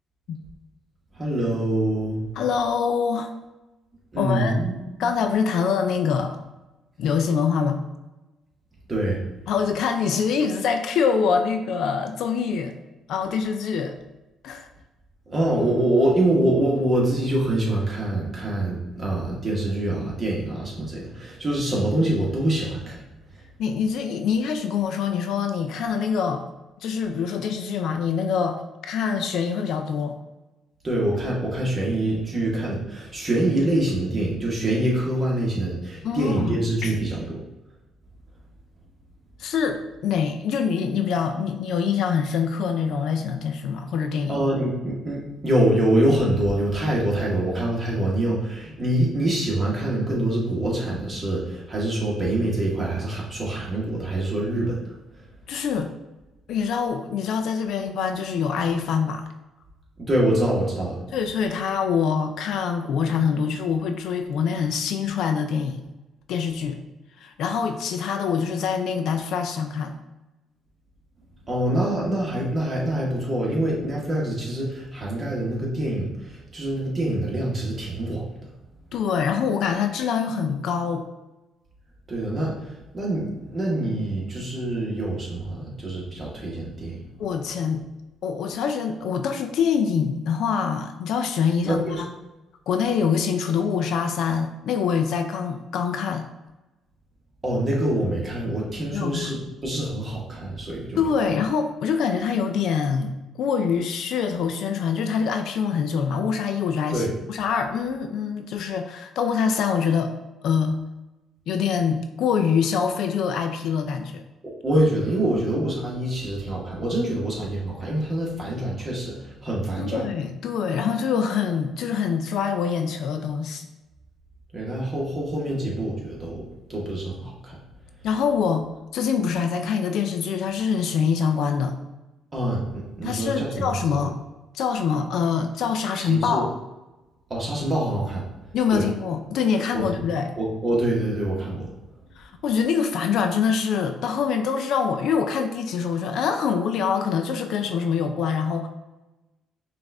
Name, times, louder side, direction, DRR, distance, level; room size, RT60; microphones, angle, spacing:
voice 1, 1.2-2.2 4.1-5.1 8.9-9.2 15.3-23.0 30.8-37.4 44.3-54.8 60.0-61.0 71.5-78.3 82.1-82.5 82.9-87.0 91.6-92.0 97.4-101.0 106.9-107.1 114.6-120.0 124.5-127.6 132.3-134.0 136.0-136.4 137.3-138.3 138.7-138.8 139.7-140.0 140.4-141.7, right 1 dB, 30° right, -3 dB, 1.5 m, -25 dB
voice 2, 2.4-3.3 4.2-4.5 5.0-6.4 7.0-7.9 9.5-12.7 13.1-13.9 14.4-14.7 23.6-26.4 26.8-30.2 36.0-36.9 39.4-44.4 55.5-55.9 56.5-59.2 61.1-65.8 66.3-66.8 67.2-69.9 78.9-81.0 87.2-87.8 88.2-92.1 92.7-96.3 98.9-99.4 101.0-103.1 103.4-110.1 110.4-110.8 111.5-114.2 119.8-123.7 128.0-131.7 133.0-134.2 134.5-136.5 138.5-140.3 142.2-148.7, left 6 dB, 75° left, 6 dB, 0.4 m, -25 dB
5.3 x 2.6 x 3.5 m, 1.1 s
cardioid pair, 105°, 0 cm